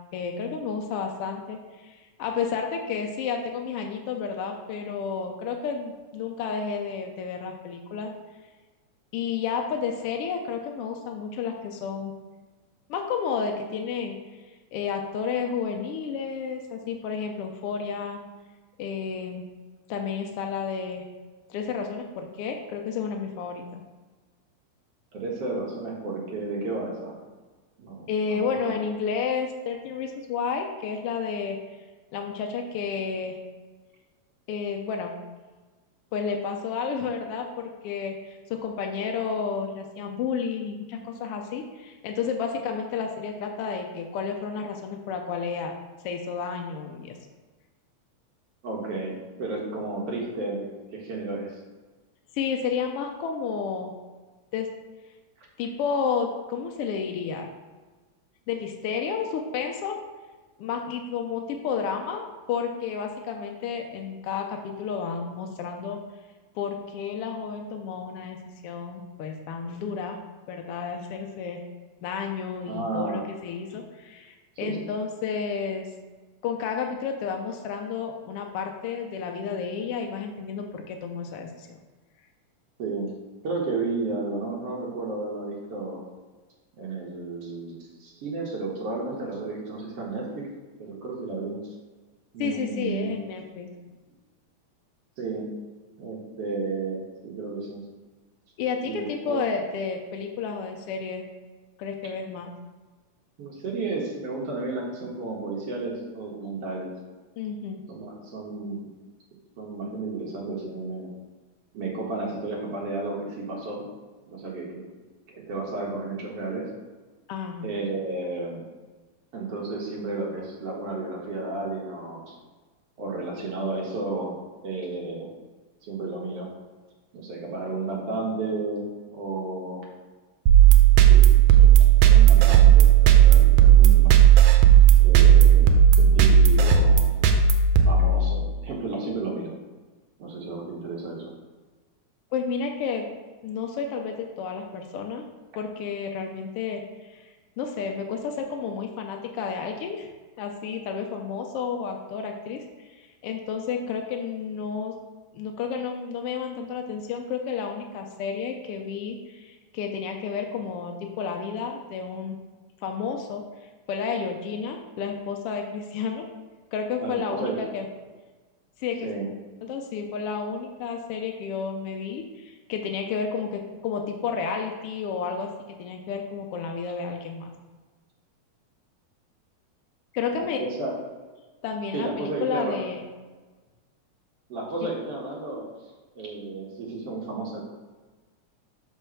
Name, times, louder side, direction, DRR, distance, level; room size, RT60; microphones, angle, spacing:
voice 1, 0.1-8.1 9.1-12.1 12.9-14.2 14.7-18.2 18.8-19.5 19.9-21.0 21.5-23.8 28.1-31.6 32.1-33.4 34.5-35.1 36.1-45.8 46.0-47.2 52.3-53.9 54.5-54.7 55.6-57.5 58.5-60.0 60.6-62.2 62.5-66.0 66.5-68.4 68.6-70.2 70.5-71.6 72.0-75.9 76.4-81.8 92.4-93.7 98.6-101.2 101.8-102.5 107.4-107.8 117.3-117.7 142.3-143.1 143.4-145.2 145.6-146.8 147.1-147.2 147.6-150.1 150.4-154.9 155.3-162.4 162.8-163.4 163.9-166.3 166.7-167.9 168.8-169.1 169.6-177.5 180.1-180.6 181.6-183.1, left 6 dB, 75° left, 3 dB, 1.4 m, -31 dB
voice 2, 25.1-27.2 27.8-28.8 48.6-51.5 72.7-73.2 74.6-74.8 82.8-83.1 83.4-86.0 86.8-90.5 90.8-91.6 92.3-93.2 95.2-95.5 96.0-97.8 98.8-99.4 103.4-106.9 107.9-108.9 109.6-111.1 111.7-113.9 114.3-114.8 115.3-116.7 117.6-118.6 119.3-122.4 123.0-124.4 124.6-125.3 125.8-126.5 127.1-129.9 131.1-131.2 131.6-131.8 132.0-134.2 135.0-137.1 137.8-139.5 140.2-141.3 167.0-167.6 169.0-169.3 180.3-181.0 181.9-182.8 184.5-185.7 186.2-187.6, right 3 dB, 60° right, -2 dB, 2.3 m, -32 dB
sound 1, 130.5-138.6, right 9 dB, 85° right, 2.0 m, -14 dB
5.5 x 5.5 x 6.2 m, 1.3 s
omnidirectional pair, 3.3 m